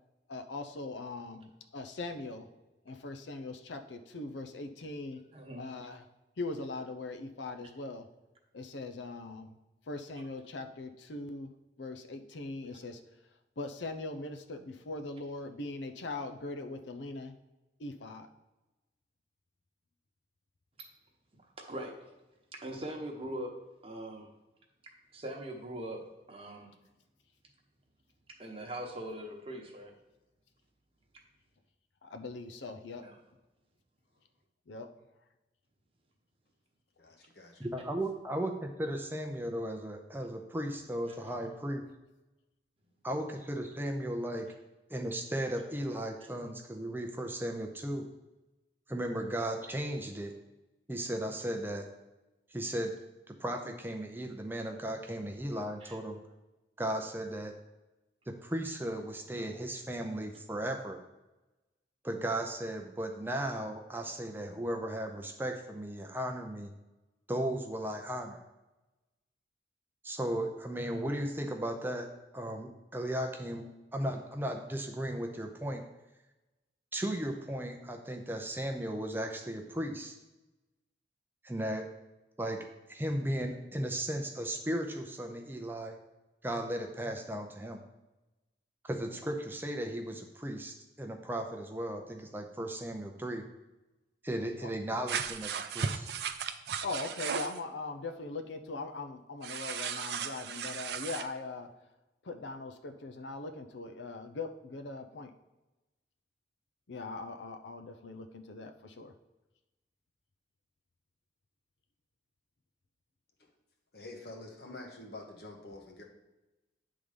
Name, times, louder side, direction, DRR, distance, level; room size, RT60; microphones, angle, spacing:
voice 1, 0.3-2.5 2.9-5.2 5.6-6.0 6.4-8.1 8.5-9.6 9.9-11.5 11.8-13.0 13.6-17.3 17.8-18.3 32.0-33.0 34.7-34.9 94.6-94.7 96.8-101.7 102.2-105.3 106.9-109.1, left 3 dB, 85° left, 6 dB, 0.6 m, -41 dB
voice 2, 5.3-5.7 21.7-21.9 22.6-23.5 23.8-24.3 25.1-26.0 26.3-26.7 28.4-29.9 33.0-33.1 55.8-56.0, right 1 dB, 30° right, 1 dB, 1.1 m, -41 dB
voice 3, 37.0-37.7 113.4-113.5 113.9-116.0, left 2 dB, 60° left, 1 dB, 1.2 m, -47 dB
voice 4, 37.6-41.8 43.0-44.5 44.9-48.1 48.9-50.4 50.9-51.9 52.5-53.0 53.3-56.2 56.8-57.6 58.3-61.0 62.0-66.7 67.3-68.4 70.0-75.9 76.9-80.1 81.4-82.0 82.4-86.0 86.4-87.8 88.8-93.5 94.2-96.1, right 1 dB, 10° right, 3 dB, 0.5 m, -36 dB
sound 1, 95.1-97.6 99.4-101.3, right 7 dB, 65° right, 0.5 m, -36 dB
9.5 x 3.7 x 5.0 m, 1.0 s
head